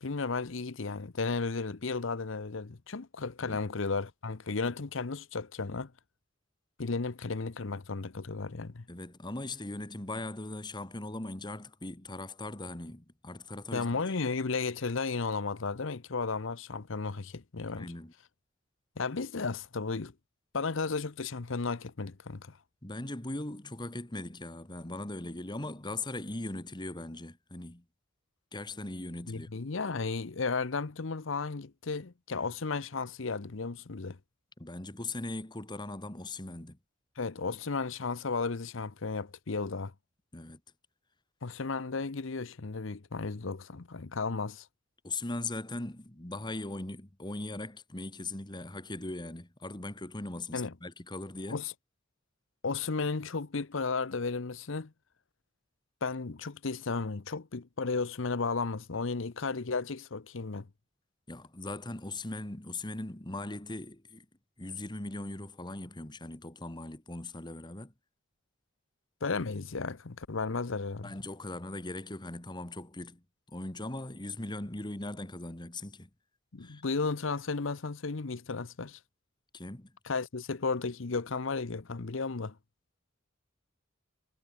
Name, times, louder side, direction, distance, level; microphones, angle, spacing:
voice 1, 0.0-5.9 6.8-8.8 13.7-17.9 19.0-20.1 20.5-22.6 29.3-34.2 37.2-39.9 41.4-44.7 50.5-50.7 51.5-51.7 52.6-54.9 56.0-60.7 69.2-71.1 76.5-79.0 80.0-82.6, left 4 dB, 65° left, 0.8 m, -34 dB
voice 2, 8.9-14.2 17.8-18.1 22.8-27.8 28.5-29.5 34.6-36.8 40.3-40.6 45.0-51.6 61.3-64.2 64.6-67.9 71.0-73.2 73.5-76.1 76.6-76.8 79.5-79.9, left 2 dB, 20° left, 1.6 m, -39 dB
head